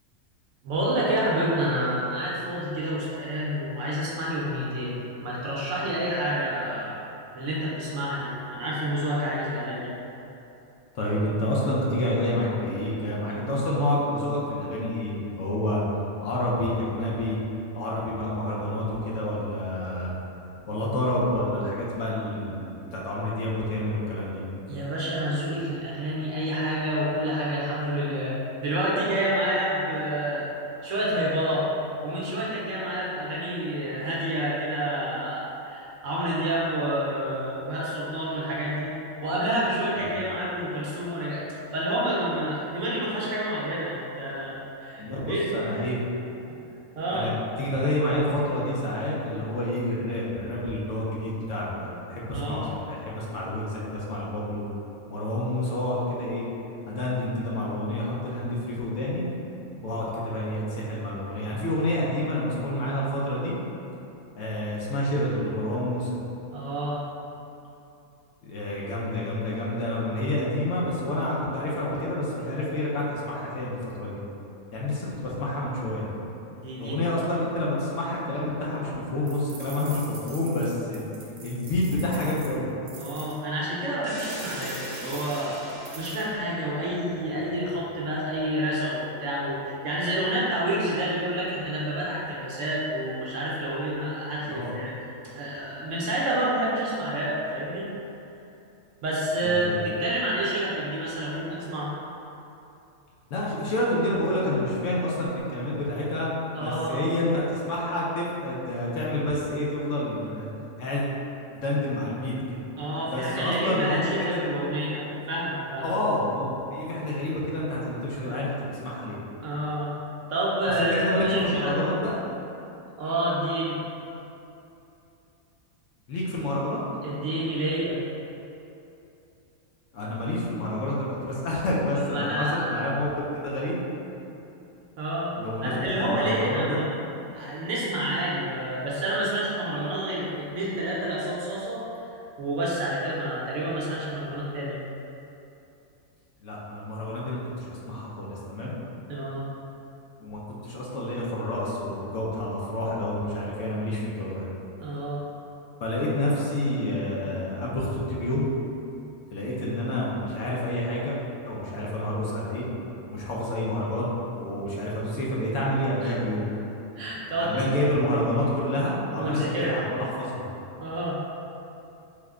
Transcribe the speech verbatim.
بقول لك ايه يا حبيبنا، انا قاعد فاضي كده وزهقان وعايز اسمع لي اغنيتين. ما ترشح لي اي حاجه من اللي انت بتسمعها دي. انا عارف ان ذوقك عالي في الاغاني. طيب انت اصلا بتيجي اغاني معاك بايه؟ جاي معاك انت اصلا نوعك ذوقك في الاغاني ايه؟ اللي هو عربي، اجنبي، عربي بقى مهرجانات وكده، ولا ولا طرب، ولا الحاجات بقى ال- بتاعت عمرو دياب وتامر والكلام ده؟ يا باشا، انا ذوقي في الاغاني اي حاجه وكل حاجه الحمد لله. دلوقتي جايه معايا بشويه هيبره، ومن شويه كانت جايه معايا باغاني هاديه كده، عمرو دياب وبهاء سلطان والحاجات دي، وقبلها بشويه كانت جايه معايا بام كلثوم ونجاة. فاللي هو ما ما دماغي ما فيهاش حاجه معينه. انت لا بص، ايه؟ انا ايه، انا اه. بتيجي اغاني معايا الفتره دي ساعات اللي هو ايه، الراب الراب اللي هو الجديد بتاعنا ده بحب اسمعه اه. ساعات، يعني بحب اسمع لويجز، احب اسمع لبابلو، مروان موسى، واقعد كده ايه، ادندن كده مع الاغنيه، احط الهاند فري في وداني واقعد كده بقى ايه، اتسحل مع الاغنيه. يعني في اغنيه قديمه انا مسحول معاها الفتره دي، آه اسمها شيراتون لمروان موسى. اه. آه جامده جامده جامده، رغم ان هي قديمه، بس وانا كنت عارفها قبل كده، بس مش عارف ليه رجعت اسمعها تاني الفتره دي. يعني لسه كنت بسمعها من شويه. دي دي الاغنيه اصلا انت لما تسمعها الكلام بتاعها مش مفهوم، نص كلامها مش مفهوم، بس البيت بتاعها جامد قوي. اه، انا عشان كده ما بحبش اسمع الراب، اللي هو مش فاهم حاجه، واي اي خبط بقى في اي رزع وبتاع و... يعني زي الاغنيه بتاع ويجز ده اللي بيقول لك احنا دبابات على الكراسات، ومش عارف لو وقعنا هات لي اه. الفات. آه، من ساعتها بقى ما بحبش اسمع راب، فاهمني؟ بس آه، طيب، بتتكلم عن ايه شيراتون دي مثلا؟ ممكن اسمعها. لا ش- شيراتون دي انا بقول لك انا مش فاهم اصلا الكلمات بتاعتها، بس اه. هي انت هتسمعها تف... ت- تعمل بس ايه، تفضل قاعد دندن مع البيت كده. اه، في بس حاجه غريبه اصلا هاديه كده في حته، الاغنيه، فاهمك فاهم. اه اه في في حاجه غريبه كده، انت هت... انت مش هتبقى عارف انت بتسمعها ليه. اه. طب اصل انت آه، كمان ليك في تاني شبه. المهرجانات بقى، اه، اديني. ليك في المهرجانات. اديني ليا. انا ماليش في المهرجانات، انا كنت بسالك بس ما لان حصل معايا انا. موقف كده غريب بمناسبه اللي هو ليه المهرجانات ده. يعني؟ نسمع عادي ب- بس انا ما سمعتش مهرجانات غير اتنين تلاتة لعصام صاصة وبس. على كده ما تقريبا ما سمعتش مهرجانات تاني. لا انا المهرجانات دي ما كنتش بسمعها خالص، تمام. اه. وما كنتش اصلا ليا في الرقص والجو بتاع الافراح ده ومش عارف ايه، انا ماليش في الجو ده. اه. فلقيت نفسي آه، قبل خطوبتي بيوم، لقيت ان انا مش عارف اي حاجه، ومش عارف انا هرقص على ايه، ومش حافظ اي مهرجان، ومش عارف ادوس ايه، فبقيت اعمل ايه قبلها بيوم، تقعد عمال تسمع جايب المهرجانات كلها وعمال وتذاكرها. اشغلها، عمال احفظها. اه.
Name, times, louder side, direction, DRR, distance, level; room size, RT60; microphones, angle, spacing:
voice 1, 0.6-4.9 5.2-7.0 7.3-9.9 24.7-28.4 28.6-30.5 30.8-31.7 32.0-38.9 39.2-45.8 47.0-47.3 52.3-52.7 66.5-67.0 76.5-77.0 83.0-85.7 86.0-95.0 95.3-97.9 99.0-102.0 106.5-107.0 112.8-115.9 119.4-119.9 120.3-122.0 123.0-123.8 127.0-128.0 132.1-132.6 135.0-136.9 137.3-141.9 142.4-144.8 149.1-149.5 154.8-155.3 166.0-166.2 167.0-167.8 169.1-169.8 170.8-171.2, right 1 dB, 65° right, -6 dB, 0.9 m, -28 dB
voice 2, 10.9-15.8 16.2-17.4 17.7-20.1 20.7-24.4 40.0-40.1 45.0-46.0 47.1-47.3 47.6-54.6 55.1-56.4 56.9-59.3 59.8-63.5 64.4-66.1 68.4-74.2 74.7-76.1 76.8-81.1 81.4-82.6 94.4-94.8 99.4-99.8 103.3-106.3 106.6-110.5 110.8-111.0 111.5-112.4 113.1-114.4 115.8-119.2 120.8-122.2 126.1-126.8 129.9-133.1 133.4-133.8 135.4-136.8 146.4-148.7 150.2-154.4 155.8-158.5 159.3-161.2 161.5-162.7 163.1-166.5 167.4-170.4, left 1 dB, 65° left, -5 dB, 0.9 m, -28 dB
sound 1, 79.3-83.4 84.2-86.3, right 4 dB, 85° right, 0.4 m, -45 dB
sound 2, 84.0-86.5, equal, 35° right, 0.8 m, -39 dB
3.5 x 2.1 x 3.5 m, 2.8 s
omnidirectional pair, 1.5 m